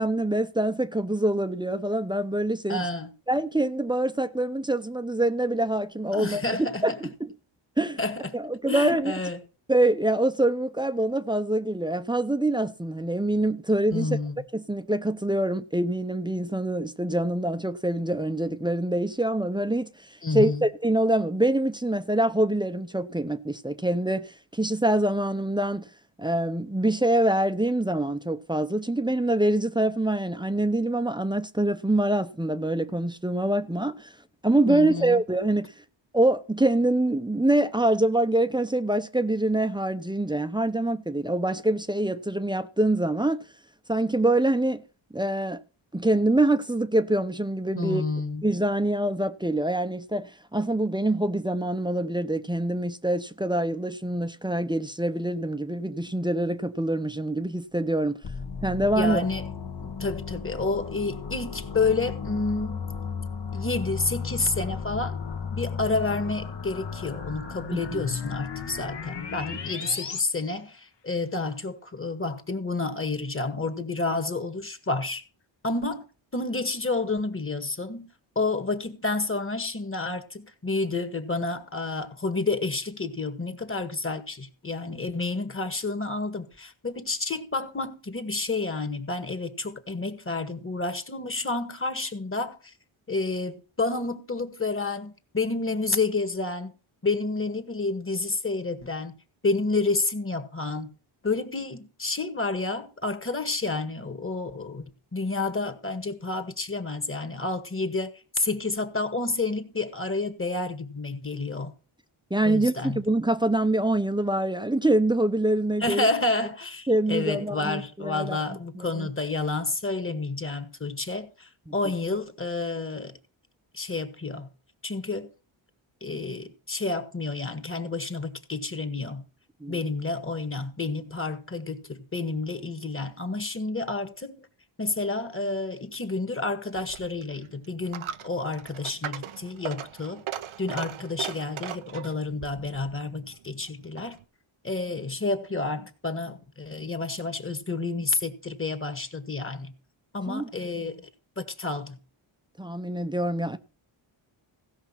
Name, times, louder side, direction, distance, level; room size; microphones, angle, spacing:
voice 1, 0.0-2.8 3.3-6.4 6.8-7.3 7.8-8.0 8.3-9.1 9.7-14.2 14.5-25.9 26.2-34.1 34.4-35.7 36.1-43.5 43.9-44.8 45.1-45.6 45.9-48.0 48.4-58.2 58.6-59.2 67.7-68.0 112.3-116.1 116.9-119.1 129.6-129.8 150.3-150.5 152.6-153.6, right 1 dB, 10° right, 0.8 m, -25 dB
voice 2, 2.7-3.1 6.1-7.0 8.0-8.4 8.7-9.4 13.9-14.4 20.2-20.7 34.7-35.2 47.8-48.5 58.9-59.5 59.8-62.8 63.5-65.2 65.5-75.2 75.6-76.0 76.3-78.1 78.4-92.7 93.1-96.7 97.0-99.1 99.4-100.9 101.2-104.8 105.1-111.7 112.4-113.1 115.8-123.1 123.7-124.5 124.8-125.3 126.0-129.3 129.7-134.4 134.8-140.2 140.6-144.2 144.6-149.7 150.1-151.0 151.4-152.0, left 3 dB, 25° left, 1.8 m, -30 dB
sound 1, 58.2-70.2, left 6 dB, 55° left, 1.5 m, -35 dB
Coin (dropping), 136.7-144.2, right 10 dB, 70° right, 0.9 m, -39 dB
16.0 x 5.6 x 5.8 m
cardioid pair, 70°, 50 cm